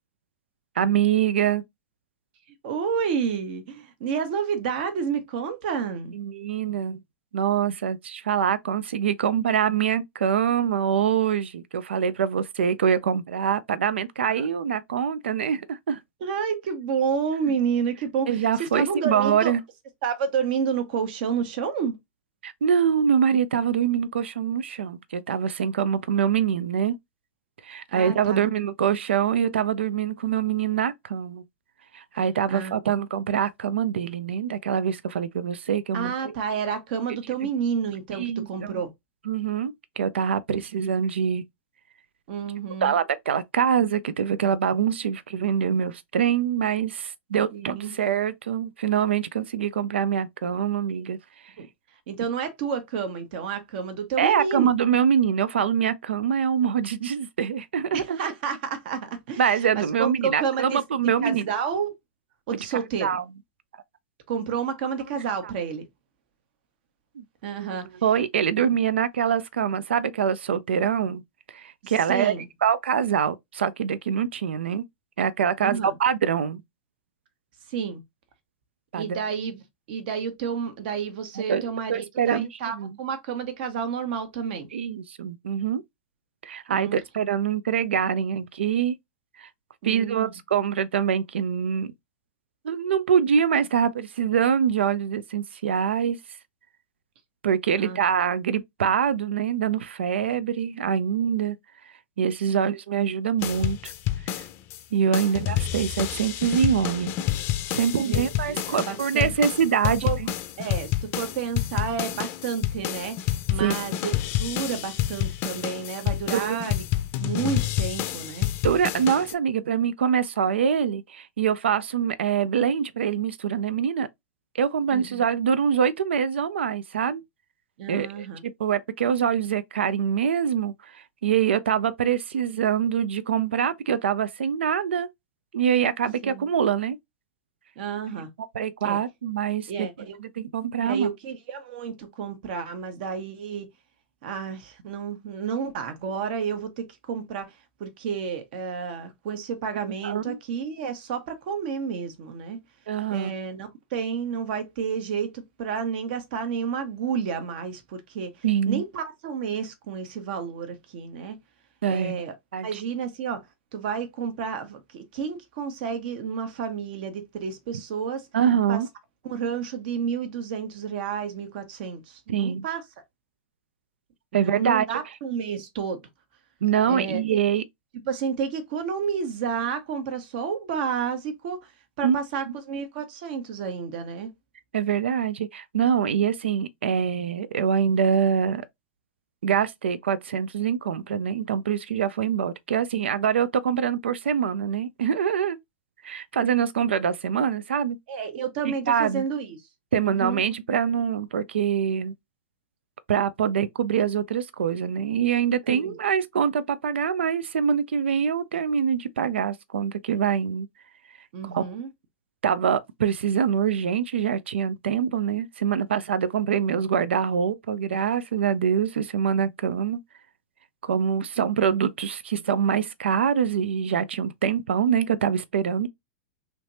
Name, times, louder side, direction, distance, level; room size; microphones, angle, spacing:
voice 1, 0.8-1.6 6.1-7.0 7.3-16.0 18.3-19.6 22.4-27.0 27.6-31.4 31.9-36.3 38.1-38.8 39.3-41.4 42.8-51.2 51.4-51.5 54.2-58.2 59.4-61.5 62.5-62.6 63.0-63.2 65.4-65.5 67.2-67.3 67.6-71.2 71.5-72.3 72.6-74.8 75.2-76.6 78.9-79.2 81.4-81.6 81.9-82.9 84.7-85.8 86.4-88.9 89.4-89.5 89.8-91.9 92.6-96.2 97.4-101.6 102.2-103.9 104.3-104.4 104.9-107.1 107.7-110.3 113.6-113.7 116.3-116.7 118.6-124.1 124.6-127.2 127.9-135.1 135.5-137.0 138.5-139.9 140.2-141.1 150.0-150.4 152.9-153.3 158.4-158.8 161.8-162.2 162.5-162.8 168.3-168.9 172.3-172.6 174.3-174.9 176.6-177.6 182.0-182.2 184.7-188.7 189.4-195.6 196.0-198.0 198.6-199.2 199.9-202.1 203.1-210.7 211.4-211.6 212.4-220.0 220.8-225.9, right 8 dB, 90° right, 0.3 m, -24 dB
voice 2, 2.6-6.2 14.3-14.5 16.2-19.5 20.0-22.0 27.9-28.4 32.5-32.7 35.9-38.9 42.3-43.0 47.5-47.9 51.6-51.7 52.1-54.7 57.9-59.4 59.7-61.9 62.5-63.1 64.3-65.9 67.4-67.9 71.8-72.5 75.6-75.9 77.7-78.0 78.9-79.6 79.9-84.7 86.7-87.0 89.8-90.3 97.8-98.0 102.5-102.7 105.2-105.5 108.0-109.3 109.8-110.2 110.6-114.1 114.4-116.8 117.2-118.5 124.9-125.2 127.8-128.4 136.2-136.5 137.8-138.3 138.8-139.0 139.7-140.2 140.8-143.7 144.2-147.5 147.8-152.6 153.1-158.3 158.7-161.4 161.9-162.3 162.6-163.4 163.7-168.3 168.7-168.8 169.2-172.8 174.3-176.0 176.9-177.2 178.1-181.6 182.0-184.3 198.1-199.6 200.0-200.4 205.7-205.9 211.3-211.9, right 7 dB, 60° right, 1.0 m, -30 dB
sound 1, 103.4-104.8 105.1-119.3, left 13 dB, 40° left, 0.5 m, -29 dB
3.2 x 3.1 x 2.6 m
hypercardioid pair, 115°, 6 cm